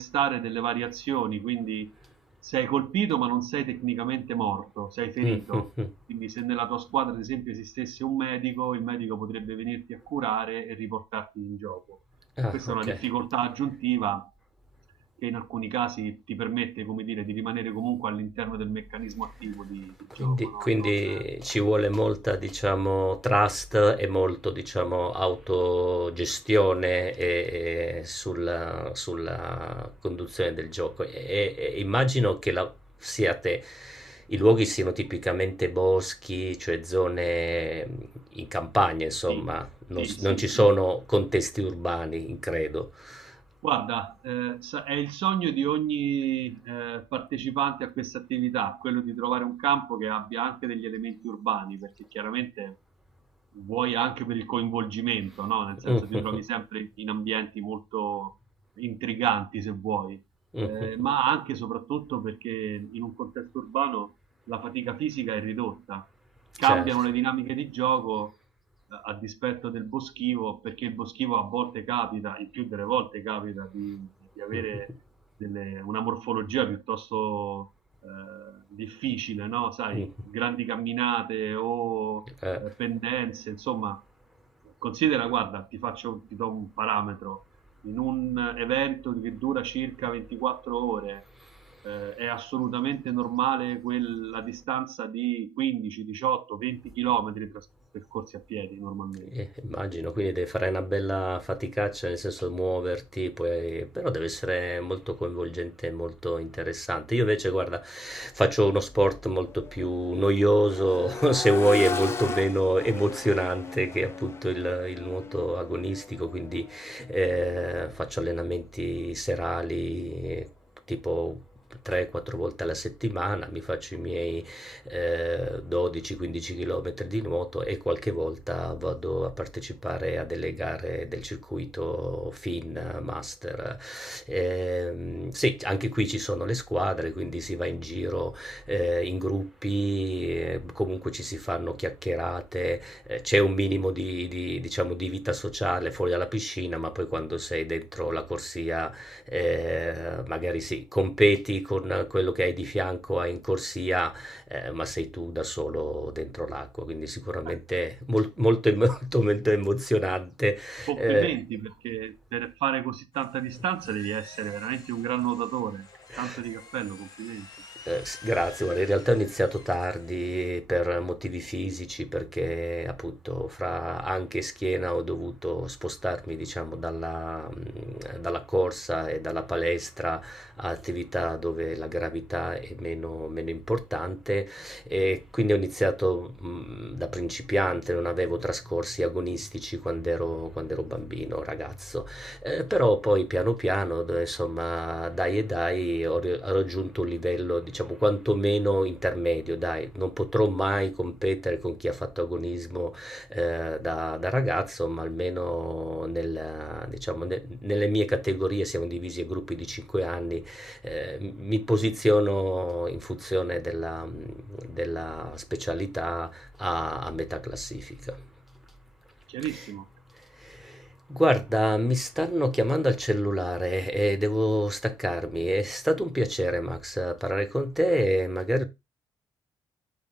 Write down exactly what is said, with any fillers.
stare delle variazioni, quindi sei colpito ma non sei tecnicamente morto, sei ferito. Quindi se nella tua squadra ad esempio esistesse un medico, il medico potrebbe venirti a curare e riportarti in gioco. Ah, questa okay. è una difficoltà aggiuntiva che in alcuni casi ti permette, come dire, di rimanere comunque all'interno del meccanismo attivo di, di gioco. Quindi, no? quindi ci vuole molta, diciamo, trust e molto, diciamo, autogestione e, e sulla, sulla conduzione del gioco. E, e immagino che la, siate, i luoghi siano tipicamente boschi, cioè zone in campagna, insomma, sì, non, sì, non sì, ci sì. sono contesti urbani, credo. Guarda, eh, è il sogno di ogni eh, partecipante a questa attività, quello di trovare un campo che abbia anche degli elementi urbani, perché chiaramente vuoi anche per il coinvolgimento, no? Nel senso ti trovi sempre in ambienti molto intriganti, se vuoi, eh, ma anche e soprattutto perché in un contesto urbano la fatica fisica è ridotta, cambiano certo. le dinamiche di gioco a dispetto del boschivo, perché il boschivo a volte capita, il più delle volte capita di, di avere delle, una morfologia piuttosto eh, difficile, no? Sai, grandi camminate o eh. pendenze, insomma, considera, guarda, ti faccio, ti do un parametro, in un evento che dura circa ventiquattro ore eh, è assolutamente normale quella distanza di quindici, diciotto, venti chilometri percorsi a piedi normalmente. Eh, immagino, quindi devi fare una bella faticaccia, nel senso di muoverti, poi, però deve essere molto coinvolgente e molto interessante. Io invece, guarda, faccio uno sport molto più noioso, se vuoi, è molto meno emozionante che appunto il, il nuoto agonistico, quindi eh, faccio allenamenti serali tipo tre quattro volte alla settimana, mi faccio i miei eh, dodici quindici chilometri di nuoto e qualche volta vado a partecipare a delle gare del circuito F I N Master. Eh, sì, anche qui ci sono le squadre, quindi si va in giro eh, in gruppi, eh, comunque ci si fanno chiacchierate, eh, c'è un minimo di, di, diciamo, di vita sociale fuori dalla piscina, ma poi quando sei dentro la corsia eh, magari sì, competi con quello che hai di fianco a in corsia, eh, ma sei tu da solo dentro l'acqua, quindi sicuramente mol- molto, molto, molto emozionante. Complimenti, eh, perché per fare così tanta distanza devi essere veramente un gran nuotatore, tanto di cappello, complimenti. Eh, grazie, guarda, in realtà ho iniziato tardi per motivi fisici, perché appunto fra anche e schiena ho dovuto spostarmi, diciamo, dalla, dalla corsa e dalla palestra a attività dove la gravità è meno, meno importante, e quindi ho iniziato mh, da principiante, non avevo trascorsi agonistici quando ero, quando ero bambino, ragazzo, eh, però poi piano piano, insomma, dai e dai, ho, ho raggiunto un livello, diciamo, quantomeno intermedio. Dai, non potrò mai competere con chi ha fatto agonismo eh, da, da ragazzo, ma almeno nel, diciamo, ne, nelle mie categorie, siamo divisi a gruppi di cinque anni, eh, mi posiziono in funzione della, della specialità a, a metà classifica. Chiarissimo. Guarda, mi stanno chiamando al cellulare e devo staccarmi. È stato un piacere, Max, parlare con te, e magari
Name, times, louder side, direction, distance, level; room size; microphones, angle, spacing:
voice 1, 0.0-1.9 2.4-5.6 6.1-12.0 12.5-14.3 15.2-21.2 39.3-39.4 40.0-40.7 43.6-52.7 53.5-58.3 58.8-60.2 60.6-64.1 64.5-66.1 66.6-68.3 68.9-74.1 74.4-74.9 75.4-77.7 78.0-82.2 82.6-84.0 84.8-87.4 87.8-91.2 91.8-97.7 97.9-99.3 157.4-157.6 160.9-165.9 166.2-167.5 177.9-178.0 219.3-219.9, right 11 dB, 90° right, 0.5 m, -30 dB
voice 2, 5.2-5.9 12.4-13.0 20.2-32.7 33.0-43.4 55.9-56.3 60.5-60.9 66.7-66.8 74.5-74.7 79.9-80.1 82.4-82.6 99.3-120.5 120.9-121.4 121.7-161.3 166.1-166.4 167.9-218.2 220.4-228.6, equal, ahead, 0.7 m, -28 dB
Accelerating revving vroom, 108.0-108.2 108.6-118.5 120.2-120.3, left 5 dB, 30° left, 0.3 m, -37 dB
sound 1, 163.1-170.5, left 4 dB, 45° left, 0.7 m, -48 dB
4.4 x 2.8 x 3.6 m
cardioid pair, 105°, 9 cm